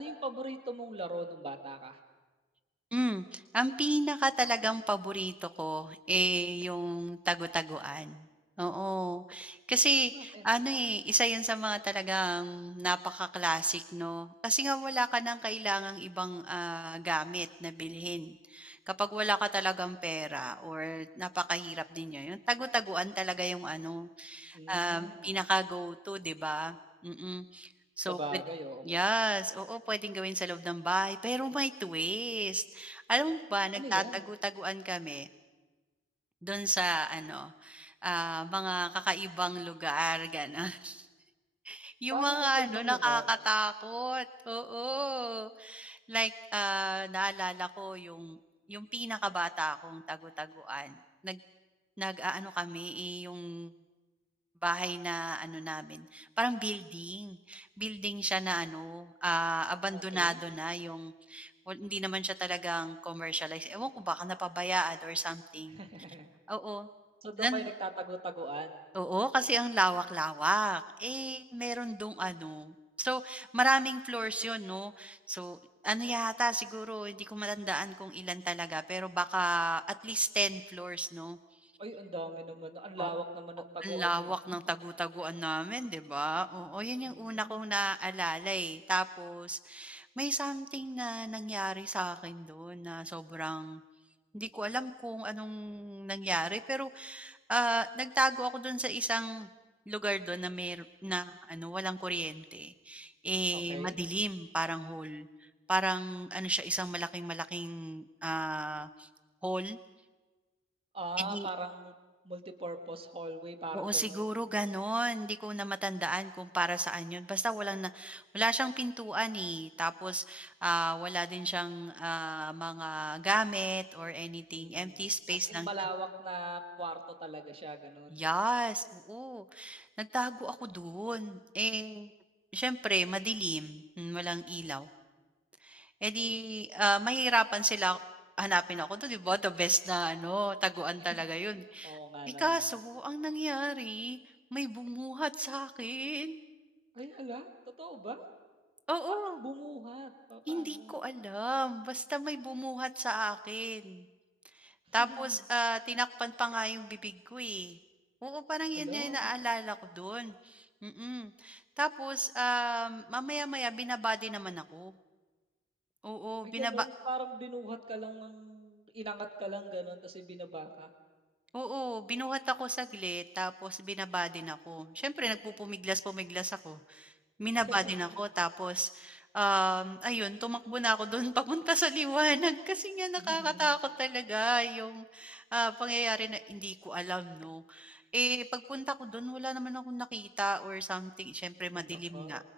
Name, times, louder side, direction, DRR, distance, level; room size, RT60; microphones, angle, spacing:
voice 1, 0.0-2.0 10.1-10.4 24.5-25.5 28.0-29.0 33.7-34.3 42.1-43.2 59.9-60.4 65.7-66.3 67.2-68.8 81.8-84.3 87.0-87.6 103.5-104.0 110.9-111.9 112.2-114.3 124.5-125.0 125.3-128.2 141.8-142.6 146.9-147.5 147.8-148.2 149.1-150.9 155.0-155.4 158.7-159.3 166.4-170.9 177.5-177.9 183.2-183.7 191.7-192.4, right 2 dB, 30° right, 8 dB, 1.8 m, -40 dB
voice 2, 2.9-8.3 8.6-26.8 27.0-27.7 28.0-28.2 28.8-35.3 36.4-41.1 41.6-48.4 48.7-51.4 52.0-53.7 54.6-65.8 66.5-66.9 67.4-67.7 68.9-75.6 75.8-81.4 83.0-83.1 83.8-93.8 94.3-99.5 99.9-105.3 105.7-109.1 109.4-109.8 111.2-111.5 113.7-125.7 128.1-132.1 132.5-134.9 135.6-138.0 138.4-142.0 142.4-144.2 144.5-146.4 148.9-149.4 150.5-154.1 154.6-157.8 158.2-164.9 166.0-166.8 171.5-177.1 177.4-192.4, right 1 dB, 5° right, 12 dB, 0.8 m, -33 dB
27.5 x 23.5 x 5.3 m, 1.3 s
head